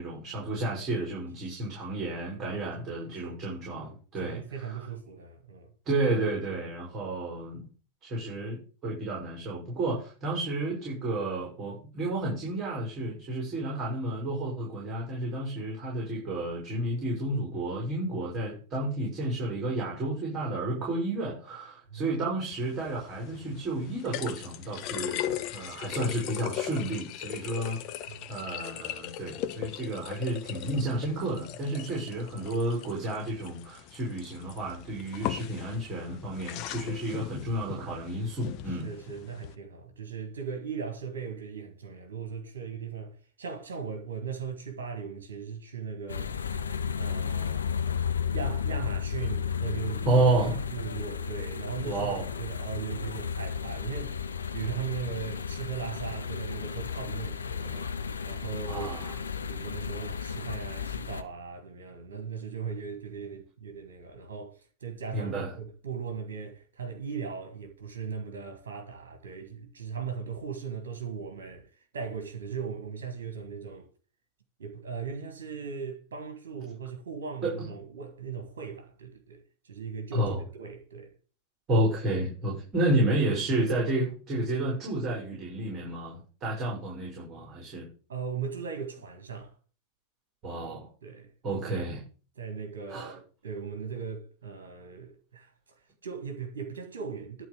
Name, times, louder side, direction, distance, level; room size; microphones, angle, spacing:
voice 1, 0.0-4.8 5.8-7.7 8.0-27.8 28.3-38.9 50.0-50.7 51.8-52.2 58.7-59.2 65.1-65.5 77.4-77.7 80.1-80.4 81.7-87.9 90.4-90.9 91.4-92.0 92.9-93.2, right 2 dB, 30° right, 5.1 m, -31 dB
voice 2, 2.5-3.4 4.1-5.7 21.9-22.2 28.1-28.3 38.7-46.4 47.0-47.7 48.3-50.2 50.7-59.0 59.3-71.7 71.9-73.9 74.6-80.3 80.5-81.1 88.1-89.5 91.0-91.3 91.7-91.9 92.3-95.5 96.0-97.4, right 6 dB, 70° right, 1.6 m, -38 dB
sound 1, 22.5-39.5, left 12 dB, 45° left, 0.9 m, -39 dB
sound 2, 46.1-61.2, left 7 dB, 80° left, 0.7 m, -33 dB
11.5 x 4.1 x 7.9 m
figure-of-eight pair, 90°, 0 cm